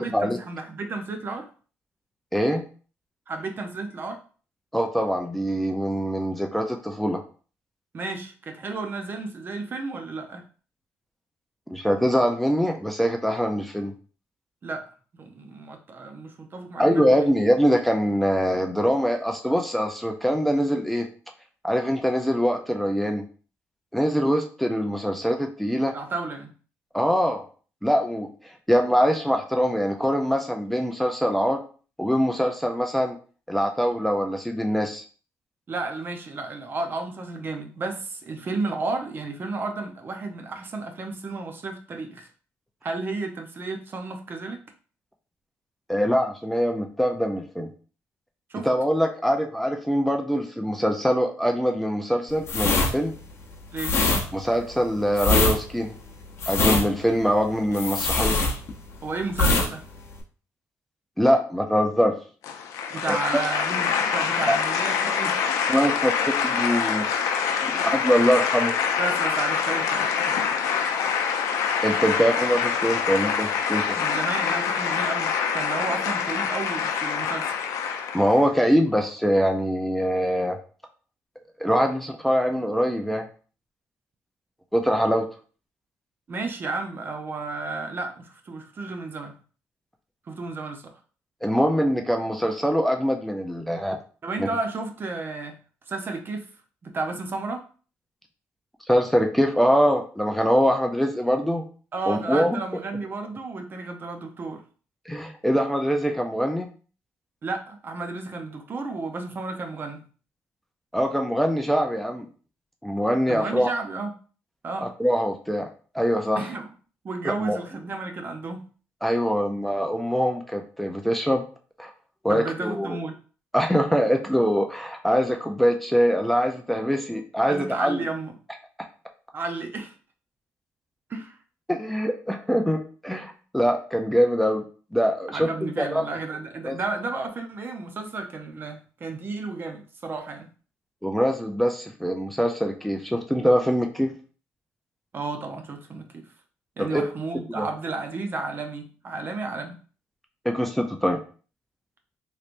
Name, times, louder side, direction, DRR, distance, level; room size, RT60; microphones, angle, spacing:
voice 1, 0.0-1.5 3.3-4.2 7.9-10.4 14.6-14.9 15.2-17.3 25.9-26.5 35.7-42.3 42.8-44.6 48.5-48.7 53.7-54.0 59.0-59.9 62.9-65.4 69.0-70.4 74.0-77.5 86.3-89.4 90.3-90.8 94.2-95.6 95.9-96.5 96.8-97.6 101.9-104.6 107.4-110.0 113.3-114.1 114.6-114.9 116.4-116.7 117.0-118.6 122.3-123.2 127.4-128.4 129.3-129.9 131.1-131.4 135.3-140.5 145.1-146.3 146.8-149.7, right 3 dB, 40° right, 5 dB, 0.6 m, -32 dB
voice 2, 2.3-2.6 4.7-7.2 11.7-13.9 16.8-21.1 21.6-23.2 23.9-25.9 26.9-27.4 27.8-31.6 32.0-33.2 33.5-35.0 45.9-47.7 48.6-53.1 54.3-56.0 56.5-58.4 61.2-62.1 63.1-63.2 64.5-64.6 65.7-67.0 67.6-68.7 71.8-74.0 78.1-80.6 81.6-83.2 84.7-85.3 91.4-94.0 94.4-94.5 98.9-101.6 102.1-102.6 105.1-106.7 110.9-112.3 112.8-113.7 114.8-115.7 115.9-116.4 117.2-117.6 119.0-121.4 121.8-121.9 122.2-123.0 123.5-128.0 131.7-134.6 134.9-136.1 136.6-136.8 141.0-144.1 146.8-147.0 147.5-147.7 150.4-151.2, equal, 5° left, 3 dB, 0.4 m, -23 dB
sound 1, 52.4-59.0 59.3-59.7 60.0-60.2, left 3 dB, 55° left, 0.8 m, -23 dB
sound 2, 62.4-78.5, left 7 dB, 80° left, 0.5 m, -25 dB
3.2 x 2.9 x 2.5 m, 0.39 s
cardioid pair, 90°, 6 cm